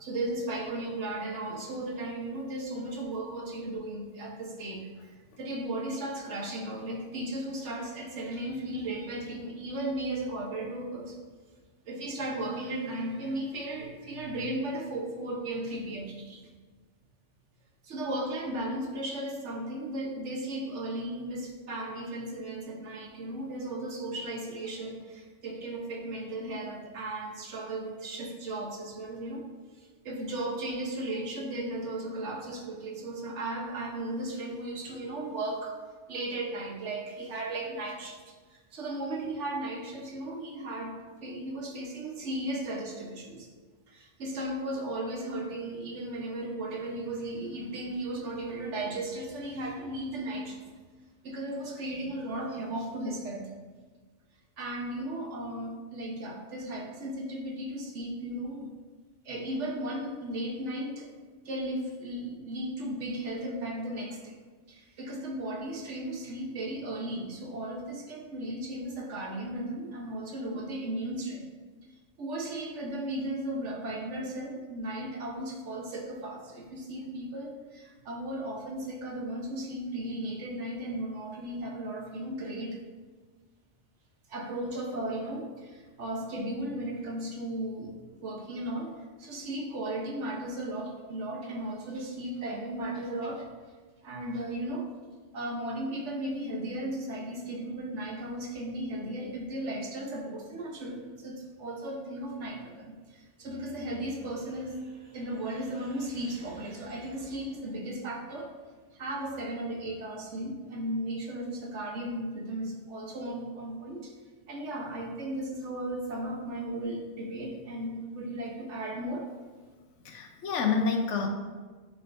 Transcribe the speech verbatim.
So there's a spike on your blood, and also the time, you know, there's so much of work also you're doing at the state that your body starts crashing out. Like the teachers who starts at seven a m feel late by three p m. Even we as a corporate workers, if we start working at nine p m, we feel feel drained by the four, four p m, three p m. So the work-life balance pressure is something that they sleep early, miss family friends events at night. You know, there's also social isolation that can affect mental health and struggle with shift jobs as well. You know, if job changes to late shift, then health also collapses quickly. So, so I have I have known this friend who used to you know work late at night, like he had like night shift. So the moment he had night shifts, you know, he had he was facing serious digestive issues. His stomach was always hurting, even whenever whatever he was e- eating, he was not able to digest it. So he had to leave the night shift because it was creating a lot of havoc to his health. And you know, um, like yeah, this hypersensitivity to sleep, you know, e- even one late night can leave, lead to big health impact the next day because the body is trained to sleep very early. So all of this can really change the circadian rhythm and also lower the immune strength. Poor sleep rhythm weakens the blood- white blood cell. Night owls fall sicker fast. If you see the people uh, who are often sick are the ones who sleep really late at night and do not really have a lot of you know great approach of uh, you know uh, schedule when it comes to working and all. So sleep quality matters a lot, lot, and also the sleep timing matters a lot. And uh, you know, uh, morning people may be healthier in society schedule, but night owls can be healthier if their lifestyle supports the natural. So it's also a thing of night for them. So because the healthiest person is in the world is the one who sleeps properly. So I think sleep is the biggest factor. Have a seven or eight hours sleep and make sure that your circadian rhythm is also on, on point. And yeah, I think this is how I will sum up my whole debate. And would you like to add more? Yeah, I mean, like, uh,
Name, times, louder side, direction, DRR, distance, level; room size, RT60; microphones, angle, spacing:
voice 1, 0.0-4.9 5.4-11.2 11.9-16.4 17.8-29.5 29.8-35.8 36.1-43.5 43.9-50.6 51.2-53.4 54.6-58.7 59.2-61.1 61.4-64.3 64.7-71.5 72.2-82.8 84.3-88.0 88.2-88.9 89.2-93.5 94.0-94.9 95.3-108.5 108.9-114.1 114.5-119.3, right 1 dB, 75° right, 0 dB, 1.3 m, -35 dB
voice 2, 120.0-121.3, left 5 dB, 80° left, 4 dB, 1.1 m, -28 dB
9.8 x 3.7 x 2.6 m, 1.4 s
omnidirectional pair, 1.2 m